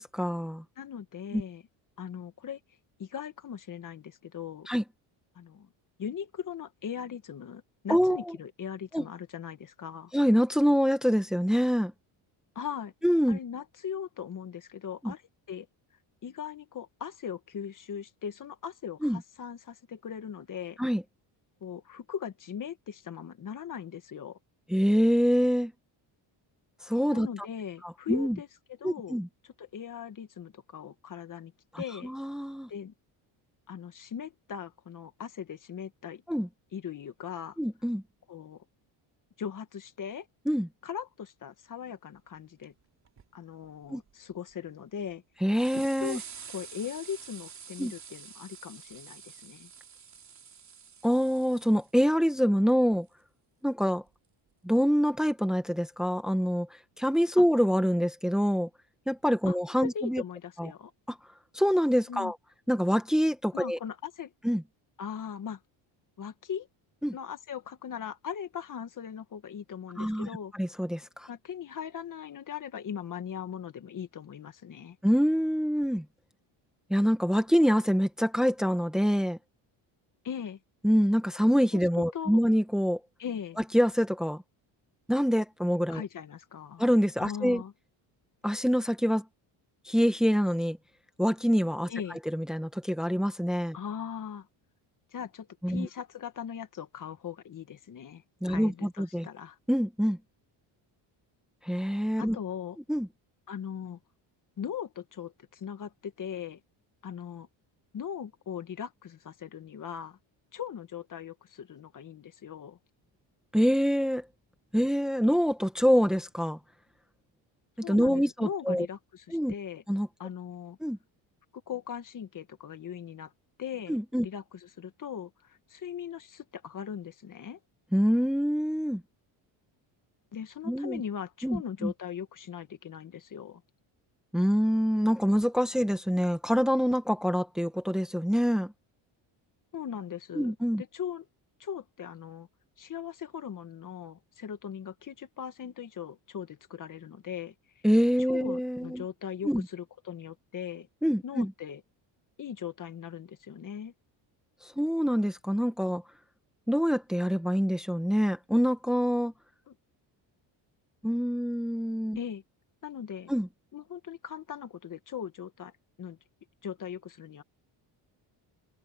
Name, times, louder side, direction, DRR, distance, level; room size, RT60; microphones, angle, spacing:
voice 1, 0.0-0.6 1.3-1.4 4.7-4.8 7.9-8.3 8.9-9.0 10.1-11.9 13.0-13.4 15.0-15.1 19.0-19.2 20.8-21.0 24.7-25.7 26.8-27.3 27.8-28.3 28.8-29.3 31.7-32.7 36.3-36.5 37.6-38.0 40.5-40.7 43.9-44.0 45.4-46.2 47.8-47.9 51.0-53.1 53.6-54.0 54.6-56.7 57.0-58.7 59.1-60.2 60.6-60.7 61.5-62.3 62.7-63.8 64.4-64.6 67.0-67.1 70.0-70.3 70.6-71.3 75.0-76.0 76.9-79.4 80.8-83.0 83.7-84.4 85.1-86.0 86.8-87.6 88.4-89.2 89.8-90.8 91.2-91.9 92.3-93.8 95.6-95.9 98.4-99.3 99.7-100.2 101.6-102.4 102.9-103.1 113.5-114.2 114.7-116.6 117.9-118.9 119.3-119.5 119.9-120.1 120.8-121.0 123.9-124.2 127.9-129.0 130.7-131.0 131.4-131.9 134.3-138.7 140.3-140.8 147.8-149.0 149.4-149.6 151.0-151.5 154.6-156.0 156.7-159.3 161.0-162.2 163.3-163.5, equal, ahead, 1.5 m, -25 dB
voice 2, 0.8-1.6 2.0-2.6 3.0-4.7 5.4-5.7 6.0-10.1 12.6-12.9 13.3-15.2 15.5-15.7 16.2-20.8 21.6-24.4 27.1-28.5 28.8-29.2 29.6-31.5 31.8-32.1 32.7-32.9 33.7-36.2 36.7-37.6 38.3-38.6 39.4-40.3 40.8-42.7 43.3-45.2 46.0-46.2 46.5-49.7 57.4-57.5 59.5-59.6 59.8-60.9 62.1-62.3 63.5-64.3 65.0-65.6 66.2-66.7 67.1-70.5 71.3-75.0 80.2-80.6 81.7-81.8 82.1-82.4 83.2-83.6 85.9-86.8 87.2-87.7 91.9-92.2 93.7-94.5 95.1-99.6 102.2-102.8 103.5-104.0 104.6-106.6 107.0-107.5 107.9-110.2 110.5-112.8 117.8-119.8 120.2-120.8 121.7-123.3 123.6-127.6 130.3-133.6 139.7-141.3 141.6-142.5 142.8-147.5 148.3-150.9 151.2-151.8 152.4-153.9 159.7-159.8 162.2-162.4 162.8-163.3 163.7-165.7 166.0-166.2 166.6-167.4, left 8 dB, 40° left, 1.8 m, -39 dB
sound 1, 42.3-42.4 42.6-42.7 43.1-43.2 43.8-44.5 45.1-45.2 45.5-52.0 54.1-54.2 55.4-55.5, right 7 dB, 35° right, 3.2 m, -48 dB
open air
cardioid pair, 140°, 48 cm